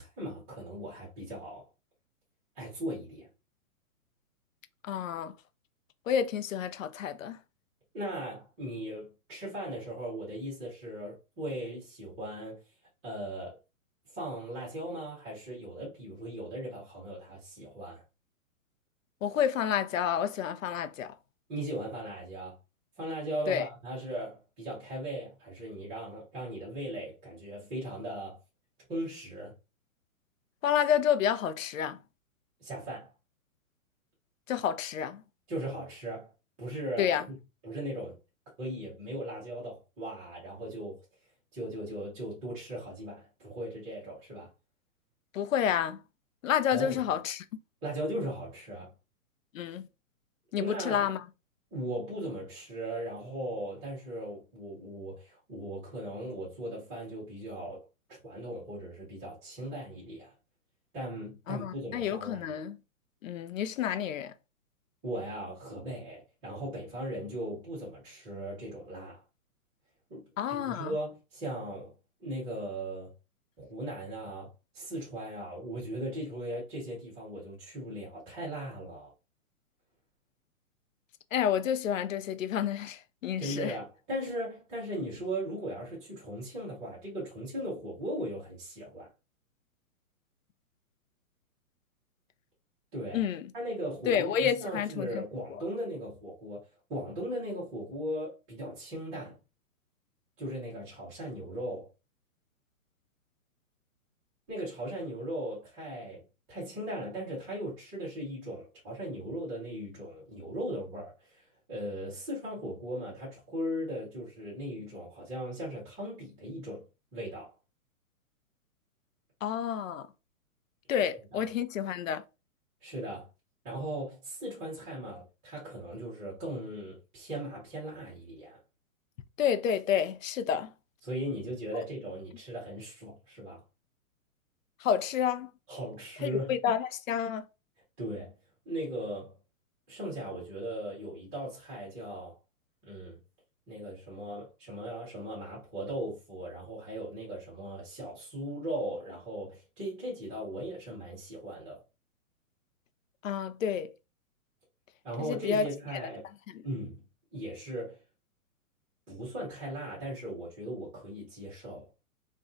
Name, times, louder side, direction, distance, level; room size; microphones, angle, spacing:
voice 1, 0.0-1.7 2.5-3.3 7.9-12.6 13.0-13.6 14.1-18.0 21.5-22.6 23.0-28.4 28.9-29.5 32.6-33.1 35.5-36.3 36.6-37.4 37.6-38.2 38.6-41.0 41.5-44.5 46.7-47.0 47.8-48.9 50.5-51.1 51.7-60.3 60.9-62.5 65.0-69.2 70.1-71.9 72.2-73.1 73.6-74.5 74.7-79.1 83.4-89.1 92.9-93.2 93.5-99.4 100.4-101.9 104.5-106.2 106.5-116.9 117.1-117.5 121.3-121.4 122.8-123.3 123.6-128.6 131.0-133.6 135.7-136.5 138.0-138.3 138.7-139.3 139.9-142.4 142.8-143.2 143.7-151.8 155.0-156.2 156.6-157.0 157.3-158.0 159.1-161.9, right 1 dB, 10° right, 0.5 m, -38 dB
voice 2, 4.8-5.4 6.1-7.4 19.2-21.1 23.5-23.7 30.6-32.0 34.5-35.2 37.0-37.2 45.3-46.0 46.4-47.5 49.5-49.9 50.5-51.2 61.5-62.8 63.2-64.3 70.4-70.9 81.3-83.7 93.1-93.5 94.1-95.2 119.4-120.1 120.9-122.2 129.4-130.7 131.7-131.8 134.8-135.5 136.2-137.4 153.2-153.9 155.2-155.7 156.5-156.6, left 8 dB, 60° left, 0.5 m, -29 dB
2.5 x 2.2 x 3.6 m
hypercardioid pair, 160°, 44 cm